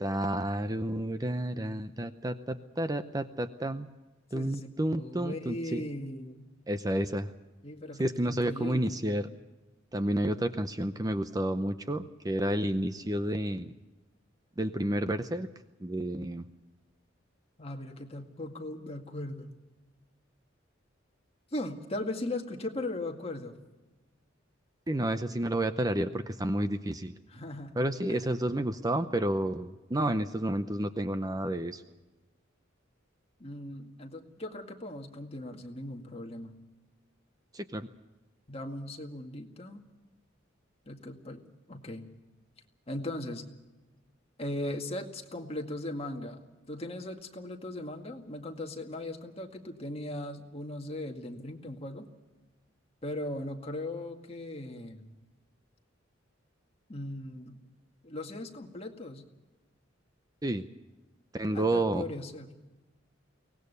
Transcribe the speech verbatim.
Ta ru da da ta ta ta ta ta ta ta tam, tum, tum, tum, tum. Sí, Güey. esa, esa. Sí, pero Sí, es que no sabía cómo continué. iniciar. También hay otra canción que me gustaba mucho, que era el inicio de, del primer Berserk, de... Ah, mira que tampoco me acuerdo. Ah, tal vez sí la escuché, pero no me acuerdo. Sí, no, esa sí no la voy a tararear porque está muy difícil. Pero sí, esas dos me gustaban, pero no, en estos momentos no tengo nada de eso. Mm, entonces, yo creo que podemos continuar sin ningún problema. Sí, claro. Dame un segundito. Let's go by- Ok. Entonces, eh, sets completos de manga. ¿Tú tienes sets completos de manga? Me contaste, me habías contado que tú tenías unos de Elden Ring, de un juego, pero no creo que mm, los tienes completos. Sí, Ah, entonces tengo, podría ser.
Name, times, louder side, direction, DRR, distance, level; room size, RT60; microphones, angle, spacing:
voice 1, 0.0-3.9 4.3-5.9 6.7-7.3 8.0-9.3 9.9-13.7 14.6-15.5 15.8-16.4 24.9-27.1 27.8-31.8 37.5-37.9 60.4-60.7 61.3-62.1, right 1 dB, 20° right, 10 dB, 0.7 m, -30 dB
voice 2, 4.3-6.4 7.6-9.0 17.6-19.5 21.5-23.5 27.3-27.8 28.1-28.4 33.4-36.6 38.5-39.8 40.9-41.4 41.7-42.0 42.9-43.5 44.4-52.1 53.0-55.1 56.9-57.6 58.0-59.3 61.5-62.5, left 1 dB, 30° left, 3 dB, 2.1 m, -38 dB
23.5 x 18.5 x 6.8 m, 1.1 s
head